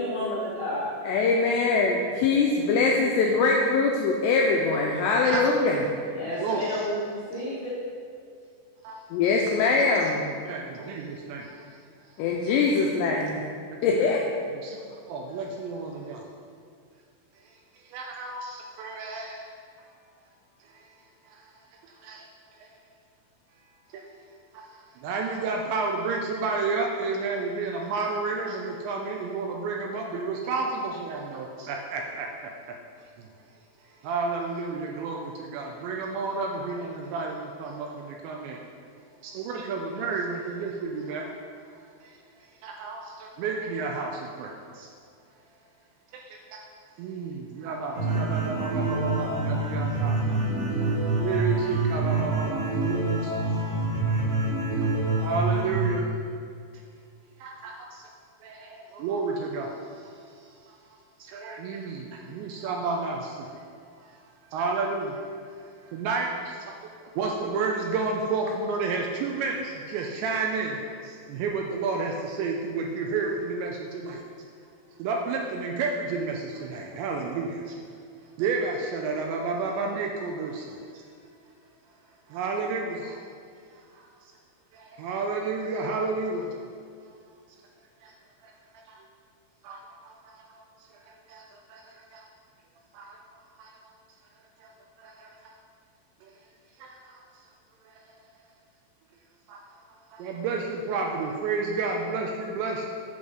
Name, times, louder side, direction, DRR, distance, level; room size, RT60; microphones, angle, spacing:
voice 1, 0.0-1.0 6.1-7.7, left 1 dB, 70° left, -8 dB, 2.0 m, -31 dB
voice 2, 1.0-5.8 9.1-10.2 12.2-13.4 13.8-14.2, left 4 dB, 90° left, -1 dB, 2.4 m, -22 dB
voice 3, 6.4-6.9 8.8-9.1 10.0-10.1 10.4-12.1 12.8-12.9 13.9-14.0 14.5-14.8 15.1-16.2 17.4-19.5 20.6-20.9 21.2-22.3 22.6-22.7 23.9-24.1 24.5-32.8 33.2-33.3 34.0-38.6 39.2-41.3 42.0-42.2 42.6-44.9 46.1-46.7 47.0-50.4 51.1-53.6 54.8-54.9 55.2-56.1 57.4-58.1 58.4-63.5 64.0-64.2 64.5-65.6 65.9-74.2 75.0-77.8 78.4-81.0 82.3-83.2 83.7-84.3 84.7-86.6 88.0-88.1 88.4-88.5 88.9-89.1 89.6-90.7 90.9-92.3 92.9-93.2 93.6-93.7 94.6-94.7 95.0-95.5 96.2-96.3 96.8-97.2 97.9-98.1 99.5-102.9, right 4 dB, 80° right, 1 dB, 2.6 m, -32 dB
sound 1, 48.0-55.9, right 2 dB, 55° right, 3.0 m, -26 dB
7.6 x 7.2 x 4.8 m, 2.3 s
omnidirectional pair, 5.6 m